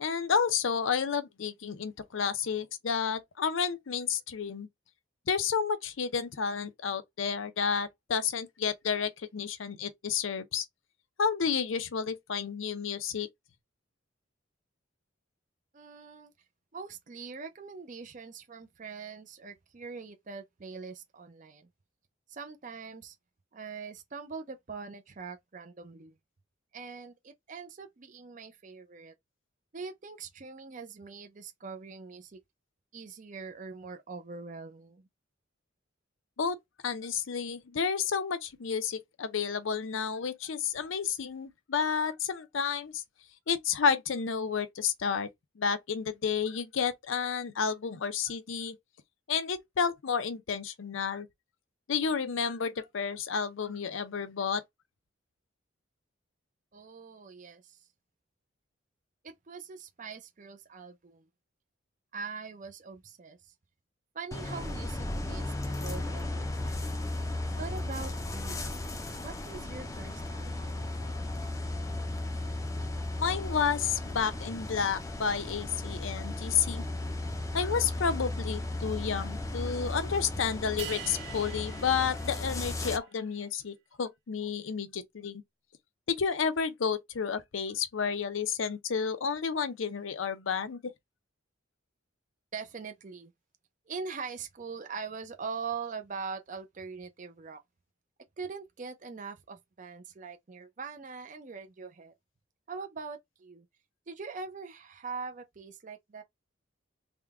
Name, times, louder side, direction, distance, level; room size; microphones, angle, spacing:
voice 1, 0.0-4.7 5.3-10.7 11.2-13.3 36.4-36.6 36.8-43.0 43.5-45.3 45.6-48.8 49.3-51.3 51.9-54.6 73.2-76.8 77.5-85.4 86.1-90.9, left 6 dB, 75° left, 0.5 m, -31 dB
voice 2, 15.7-16.3 16.7-21.7 22.3-23.2 23.5-26.2 26.7-29.1 29.7-32.4 32.9-35.1 56.7-57.8 59.2-61.3 62.1-63.5 64.1-66.8 67.6-68.7 69.2-70.9 92.5-93.3 93.9-97.6 98.4-102.1 102.7-103.7 104.1-106.2, right 5 dB, 40° right, 0.5 m, -42 dB
sound 1, 64.3-83.0, left 2 dB, 15° left, 0.5 m, -35 dB
sound 2, 80.8-83.1, right 9 dB, 60° right, 1.3 m, -44 dB
3.5 x 2.2 x 3.5 m
head